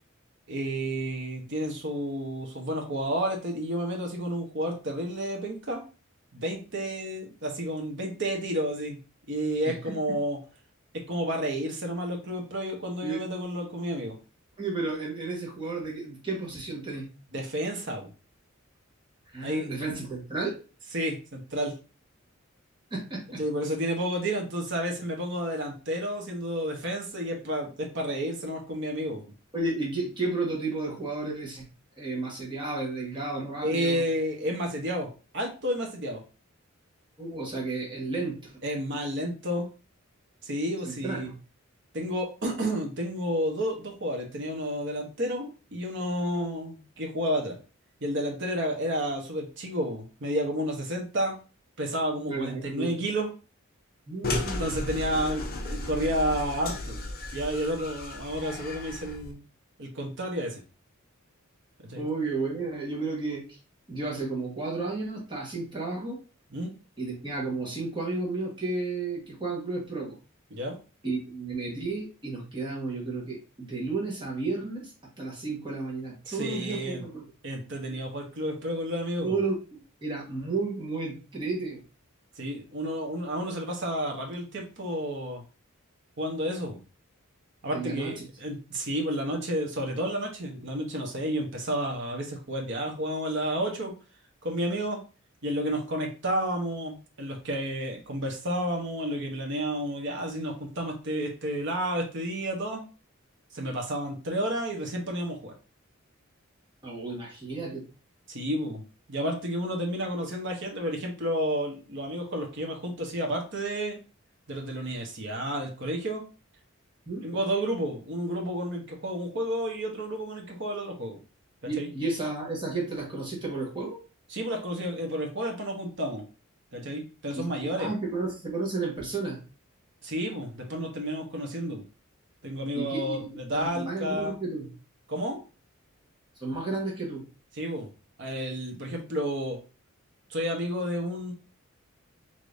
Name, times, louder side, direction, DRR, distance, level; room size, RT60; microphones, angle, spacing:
voice 1, 0.5-5.8 6.3-9.0 9.3-10.4 11.1-14.2 17.3-18.1 19.4-19.7 20.9-21.7 23.4-29.2 33.6-36.2 38.6-39.7 40.4-41.3 41.9-47.6 48.0-51.4 51.8-53.3 54.6-57.0 57.3-59.4 59.8-60.6 61.8-62.0 66.5-66.7 70.5-70.8 76.2-77.0 77.4-79.4 82.4-85.4 86.2-86.8 87.6-93.9 94.4-95.0 95.4-102.8 103.5-105.5 108.3-108.8 109.1-114.0 114.5-116.2 117.2-121.2 121.8-121.9 124.3-126.2 126.7-127.9 130.0-131.8 132.4-134.4 135.1-135.4 137.5-137.9 138.2-139.6 140.3-141.3, equal, 60° right, 1 dB, 1.1 m, -31 dB
voice 2, 14.6-17.1 19.3-20.6 22.9-23.4 29.5-31.6 32.0-34.0 37.2-38.5 40.8-41.3 52.3-53.0 54.1-54.9 61.9-63.6 63.9-66.2 67.0-70.1 71.0-77.2 79.2-81.8 87.7-88.3 106.8-107.8 117.1-117.2 121.7-124.0 127.3-127.4 127.8-129.4 132.7-133.3 133.5-134.7 136.4-137.2, right 3 dB, 20° right, -3 dB, 1.4 m, -32 dB
sound 1, 54.2-59.3, left 2 dB, 45° left, 0.7 m, -34 dB
4.9 x 2.9 x 2.6 m, 0.33 s
head